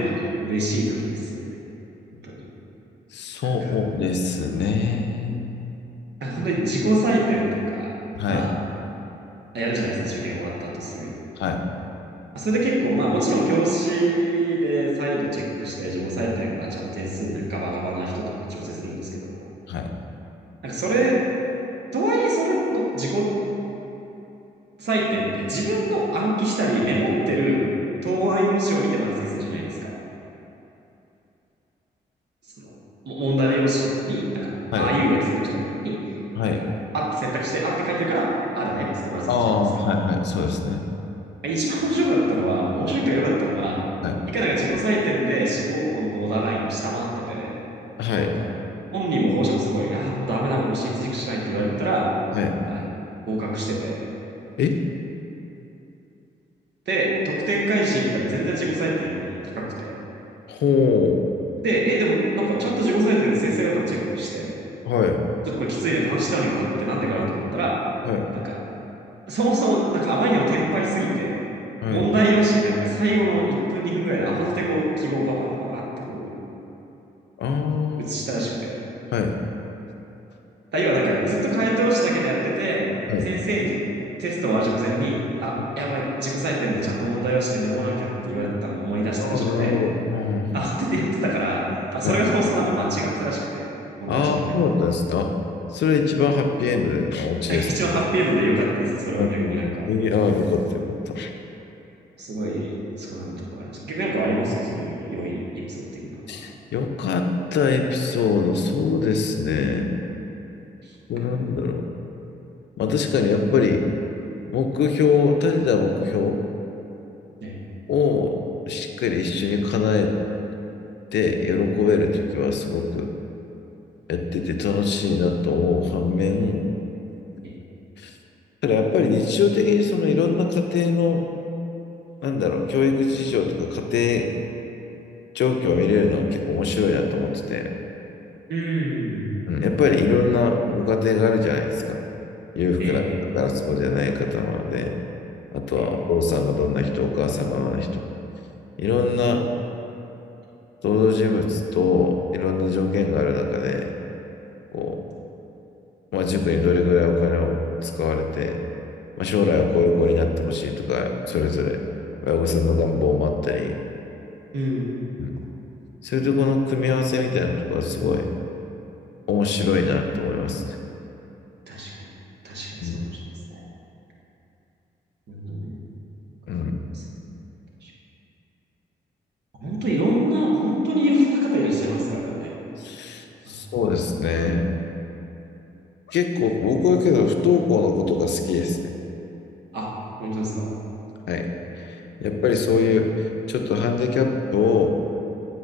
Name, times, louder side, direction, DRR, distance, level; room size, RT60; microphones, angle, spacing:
voice 1, 0.0-1.6 2.2-2.5 3.6-3.7 6.2-7.9 8.3-8.5 9.5-11.1 12.3-19.4 20.6-21.2 21.9-23.3 24.8-27.6 28.0-29.9 32.6-32.7 33.1-36.7 36.9-39.5 41.4-43.8 44.3-47.6 48.2-48.4 48.9-52.1 52.7-54.0 56.9-60.0 61.6-64.6 65.5-67.8 68.3-68.7 69.3-71.4 71.9-76.3 78.0-78.8 80.7-82.8 83.2-89.7 90.5-91.7 91.9-93.7 94.0-94.9 97.5-99.9 102.2-106.4 110.8-110.9 117.4-117.6 127.4-127.5 138.5-139.3 142.8-143.1 143.4-143.5 145.8-145.9 164.5-164.9 171.7-172.1 172.4-173.2 173.5-173.6 175.3-175.8 176.5-176.6 176.9-177.0 177.8-177.9 179.6-182.5 183.4-183.5 189.7-189.9 190.2-190.7, right 1 dB, 70° right, -3 dB, 1.2 m, -24 dB
voice 2, 3.1-5.8 8.2-8.5 11.4-11.6 19.7-19.9 34.7-34.9 36.4-36.6 39.3-40.9 44.0-44.2 48.0-48.3 52.3-52.6 54.6-54.8 60.5-61.3 64.8-65.2 68.1-68.3 71.8-72.0 77.4-78.2 79.1-79.4 83.1-83.3 89.2-90.7 92.0-92.2 94.1-95.3 95.7-98.0 99.2-101.3 106.3-110.0 111.1-111.8 112.8-113.9 114.5-116.4 117.9-118.4 118.7-120.2 121.1-123.1 124.1-126.7 128.0-128.1 128.6-131.2 132.2-134.3 135.3-137.7 139.5-142.0 142.6-145.0 145.5-147.9 148.8-149.5 150.8-153.9 154.7-155.0 156.1-158.6 159.2-161.8 162.2-163.7 165.2-165.4 166.0-168.3 169.3-170.8 172.8-173.0 176.5-176.8 182.8-184.7 186.1-189.0 191.3-191.5 191.8-195.0, left 5 dB, 70° left, 5 dB, 0.5 m, -22 dB
9.5 x 4.1 x 2.6 m, 2.9 s
supercardioid pair, 40°, 18 cm